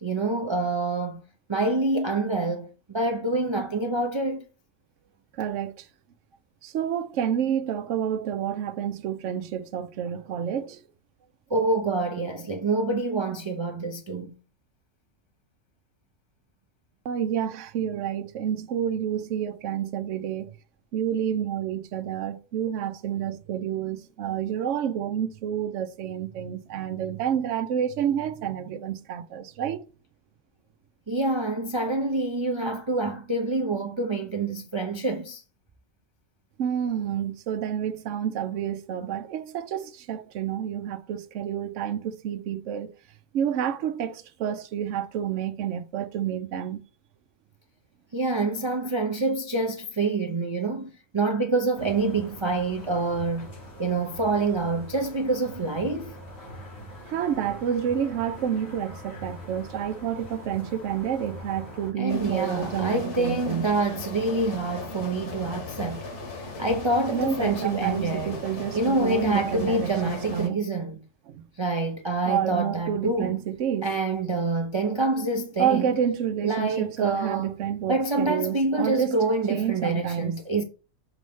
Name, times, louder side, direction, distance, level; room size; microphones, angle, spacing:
voice 1, 0.0-1.2 1.5-4.5 11.5-14.3 31.1-35.4 48.1-53.5 53.8-56.2 62.0-68.4 68.7-71.0 71.6-73.3 73.8-75.9 76.4-77.5 77.9-80.6, right 3 dB, 35° right, 0.5 m, -26 dB
voice 2, 5.3-5.9 6.6-10.8 17.0-20.5 20.9-29.8 36.6-42.9 43.3-46.8 57.1-63.7 67.1-70.6 71.3-71.4 72.2-73.9 75.6-79.2 79.5-80.3, right 9 dB, 70° right, 1.0 m, -29 dB
sound 1, 51.7-61.9, equal, 85° left, 3.7 m, -43 dB
sound 2, 62.1-70.5, left 2 dB, 60° left, 1.6 m, -37 dB
6.2 x 3.2 x 5.3 m
omnidirectional pair, 1.4 m